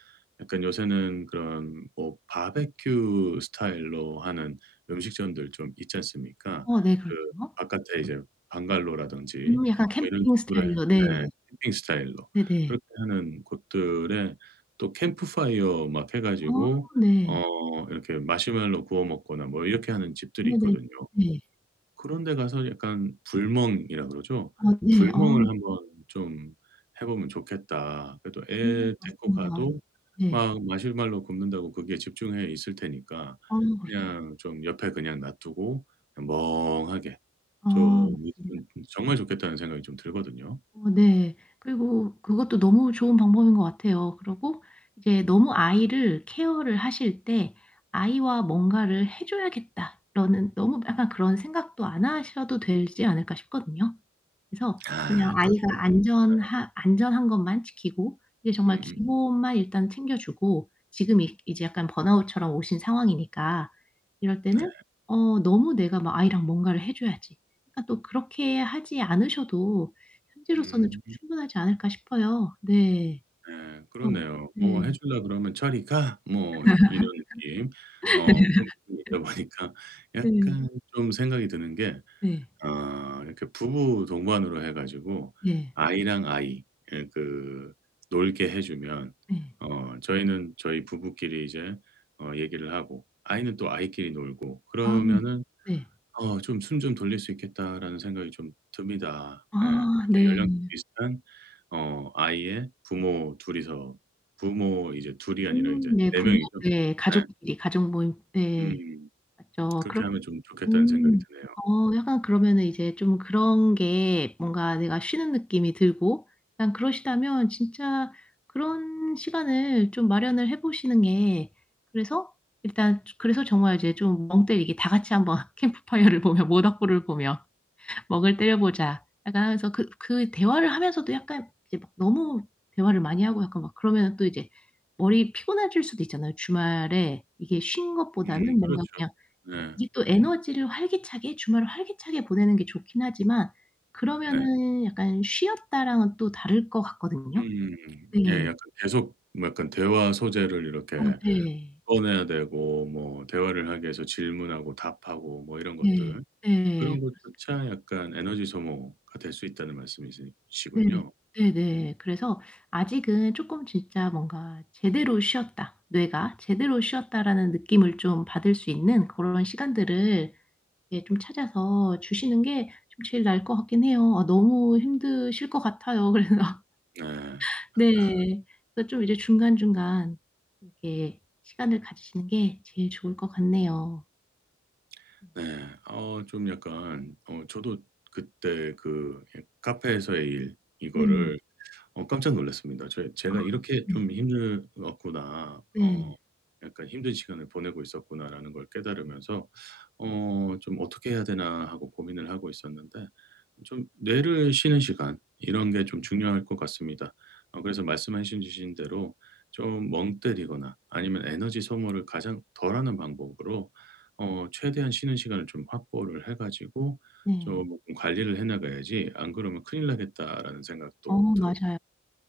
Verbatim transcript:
약간 요새는 그런 뭐 바베큐 스타일로 하는 음식점들 좀 있지 않습니까? 어 네 그 그렇죠. 바깥에 이제 방갈로라든지 음 약간 뭐 이런 캠핑 식으로 해 스타일로 네. 네 캠핑 스타일로 네네. 그렇게 하는 곳들에 또 캠프파이어 막 해 어 가지고 네. 어 이렇게 마시멜로 구워 먹거나 뭐 이렇게 하는 집들이 네네. 있거든요. 네. 그런 데 가서 약간 불멍이라 그러죠. 아 네. 어. '불멍을 한번 좀 해 보면 좋겠다.' 그래도 음 애 데리고 맞습니다. 가도 네. 막 마시멜로 굽는다고 거기에 집중해 있을 테니까 아 그렇죠. 그냥 좀 옆에 그냥 놔두고 그냥 멍하게 아 좀 맞습니다. 있으면 정말 좋겠다는 생각이 좀 들거든요. 어 네. 그리고 그것도 너무 좋은 방법인 것 같아요. 그러고 이제 너무 아이를 케어를 하실 때 '아이와 뭔가를 해 줘야겠다.' 러는 너무 약간 그런 생각도 안 하셔도 되지 않을까 싶거든요. 그래서 그냥 아 아이가 그렇군요. 네. 안전하 안전한 것만 지키고 이게 정말 음음. 기본만 일단 챙겨 주고 지금 이 이제 약간 번아웃처럼 오신 상황이니까 이럴 네. 때는 어 너무 내가 막 '아이랑 뭔가를 해 줘야지.' 그러니까 또 그렇게 하지 않으셔도 현재로서는 좀 음. 충분하지 않을까 싶어요. 네. 네 그래서 그렇네요. 뭐 네. "해 줄라 그러면 저리 가." 뭐 이 이런 느낌. 어 그런 느낌이 있다 보니까 네. 약간 좀 생각이 드는 게 네. 어 이렇게 부부 동반으로 해 가지고 네. 아이랑 아이 예 그 놀게 해 주면 네. 어 저희는 저희 부부끼리 이제 어 얘기를 하고 아이는 또 아이끼리 놀고 아 그러면은 네. 어 좀 '숨 좀 돌릴 수 있겠다.'라는 생각이 좀 듭니다. 예. 아 이렇게 네. 연령대 비슷한 어 아이의 부모 둘 이서 부모 이제 둘 이 아니라 인제 음 네 네 부모 명이죠. 네 네. 가족끼리 가족 모임 네. 음. 맞죠. 그렇게 그렇 하면 좀 좋겠다는 생각이 음. 드네요. 어 약간 그러면은 이제 좀 그런 게 뭔가 내가 쉬는 느낌이 들고 약간 그러시다면 진짜 그런 시간을 좀 마련을 해 보시는 게 그래서 일단 저 그래서 정말 이제 좀 멍 때리게 다 같이 한번 캠프파이어를 보며 모닥불을 보며 '멍을 때려 보자.' 약간 하면서 그 그 대화를 하면서도 약간 이제 막 너무 대화를 많이 하고 약간 막 그러면은 또 이제 머리 피곤해질 수도 있잖아요. 주말에 이게 쉰 음 것보다는 뭔가 그렇죠. 그냥 네. 이게 또 에너지를 활기차게 주말을 활기차게 보내는 게 좋긴 하지만 네. 그러면은 약간 '쉬었다.'랑은 또 다를 것 같거든요. 음. 예 네. 약간 계속 뭐 약간 대화 소재를 이렇게 어 네. 꺼내야 되고 뭐 대화를 하기 위해서 질문하고 답하고 뭐 이런 네. 것들 그런 예. 것조차 약간 에너지 소모가 될 수 있다는 말씀이시 네. 시군요. 네네. 그래서 아직은 쪼끔 진짜 뭔가 '제대로 쉬었다. 뇌가 제대로 쉬었다.'라는 느낌을 좀 받을 수 있는 고런 시간들을 예 좀 찾아서 주시는 게 좀 제일 나을 것 같긴 해요. 아 너무 힘드실 것 같아요. 그래서 네. 네. 그래서 좀 이제 중간중간 이렇게 시간을 가지시는 게 제일 좋을 것 같네요. 음. 네. 어 좀 약간 어 저도 그때 그 예 카페에서의 일 네. 이거를 어 깜짝 놀랐습니다. 저 아 '제가 이렇게 네. 좀 힘들었구나. 어 네. 약간 힘든 시간을 보내고 있었구나.'라는 걸 깨달으면서 어 '좀 어떻게 해야 되나.' 하고 고민을 하고 있었는데 좀 뇌를 쉬는 시간 이런 게 좀 중요할 것 같습니다. 어 그래서 말씀하신 주신 대로 좀 멍 때리거나 아니면 에너지 소모를 가장 덜 하는 방법으로 어 최대한 쉬는 시간을 좀 확보를 해 가지고 네. 좀 관리를 해 나가야지 '안 그러면 큰일 나겠다.'라는 생각도 어 들어요. 맞아요.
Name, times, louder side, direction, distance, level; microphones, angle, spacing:
voice 1, 0.4-4.6 4.9-6.7 7.1-7.3 7.6-8.3 8.5-9.6 10.0-11.3 11.6-12.3 12.7-14.5 14.8-16.9 17.3-21.1 22.0-24.5 25.0-25.9 26.1-26.5 27.0-29.8 30.3-33.4 33.9-35.8 36.2-37.2 37.7-40.6 54.8-55.8 58.7-59.0 64.5-64.7 70.5-71.0 73.4-82.0 82.6-85.3 85.8-87.7 88.1-89.1 89.6-91.8 92.2-95.4 96.1-99.9 100.2-104.0 104.4-106.6 107.1-107.3 108.6-109.1 109.8-111.5 138.2-138.8 139.5-139.8 144.3-144.5 147.4-151.2 151.9-156.2 156.8-161.1 177.0-177.4 178.0-178.1 185.4-187.8 188.1-190.5 190.8-191.4 191.6-196.1 196.6-203.1 203.6-209.1 209.5-221.5, right 4 dB, 50° right, 0.6 m, -30 dB
voice 2, 6.7-7.5 9.5-11.3 12.4-12.7 16.5-16.7 17.0-17.4 20.4-20.8 21.2-21.4 24.6-25.5 28.6-29.8 30.2-30.4 33.5-33.9 37.6-38.5 40.8-41.3 41.6-44.6 45.1-47.5 47.9-54.0 54.5-54.8 55.1-58.2 58.4-60.6 60.9-63.7 64.2-64.7 65.1-67.2 67.8-69.9 70.5-71.0 71.2-73.2 74.0-74.2 74.6-75.0 76.6-77.1 78.0-78.7 79.1-79.2 80.2-80.6 82.2-82.4 85.4-85.7 89.3-89.5 94.8-95.2 95.7-95.8 99.5-100.7 105.5-108.8 109.6-110.1 110.7-111.2 111.6-116.2 116.6-118.2 118.5-121.5 121.9-122.3 122.6-127.4 127.8-129.0 129.3-131.5 131.7-132.5 132.8-134.5 135.0-139.1 139.8-143.5 143.9-147.5 148.1-148.5 151.0-151.7 155.8-157.0 160.7-161.0 161.4-170.3 170.9-176.6 177.4-178.4 178.8-180.2 180.6-181.1 181.6-184.0 191.0-191.3 193.3-193.4 193.9-194.0 195.7-196.1 217.3-217.5 221.1-221.8, left 1 dB, 5° left, 0.3 m, -24 dB
head